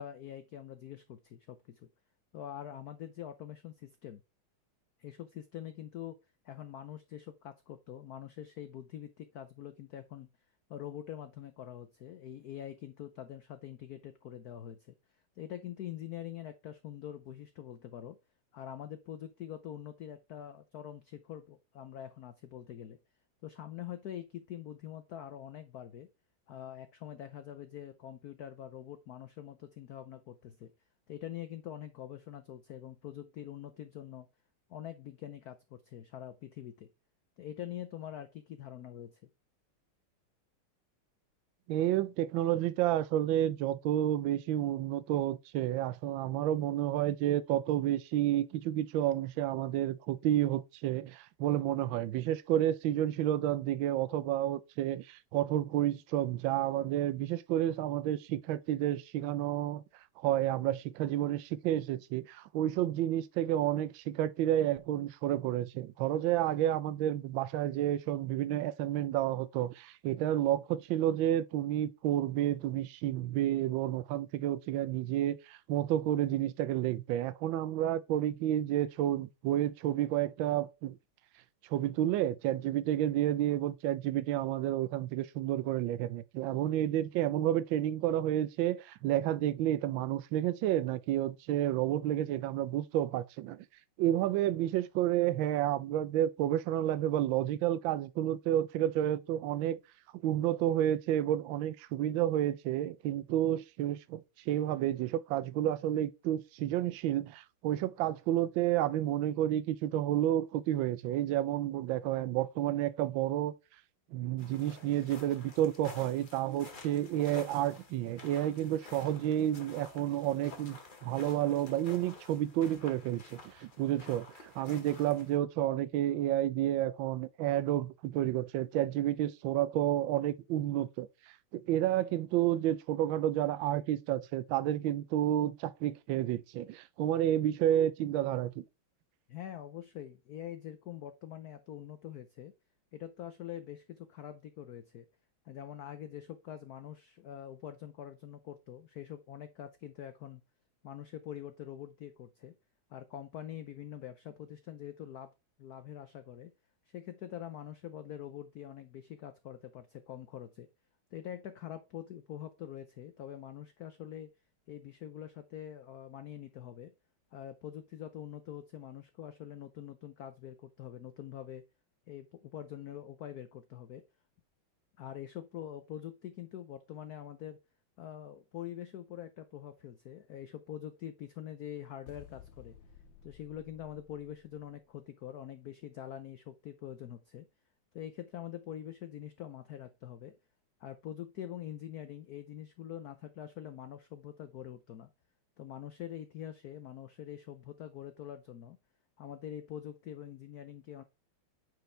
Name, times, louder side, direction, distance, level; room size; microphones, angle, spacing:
voice 1, 0.0-1.9 2.3-4.2 5.0-6.2 6.4-10.3 10.7-14.9 15.4-18.2 18.5-23.0 23.4-26.1 26.5-30.7 31.1-34.3 34.7-36.9 37.4-39.3 139.3-142.5 142.9-145.0 145.5-150.4 150.8-152.6 152.9-155.3 155.6-156.5 156.9-160.7 161.1-164.3 164.7-166.9 167.3-171.6 172.1-174.1 175.0-177.6 178.0-182.8 183.2-187.5 187.9-190.4 190.8-195.1 195.6-198.8 199.2-201.0, left 11 dB, 85° left, 0.8 m, -44 dB
voice 2, 41.7-59.8 60.2-81.0 81.7-93.6 94.0-99.8 100.2-113.5 114.1-131.1 131.5-138.6, right 12 dB, 70° right, 1.3 m, -30 dB
walking forest icy ground foley trousers rustle, 114.4-125.4, left 3 dB, 30° left, 1.0 m, -51 dB
Bright Cinematic Boom (Fast Reverb), 182.1-184.8, left 9 dB, 65° left, 1.4 m, -56 dB
9.2 x 4.7 x 3.2 m
omnidirectional pair, 2.4 m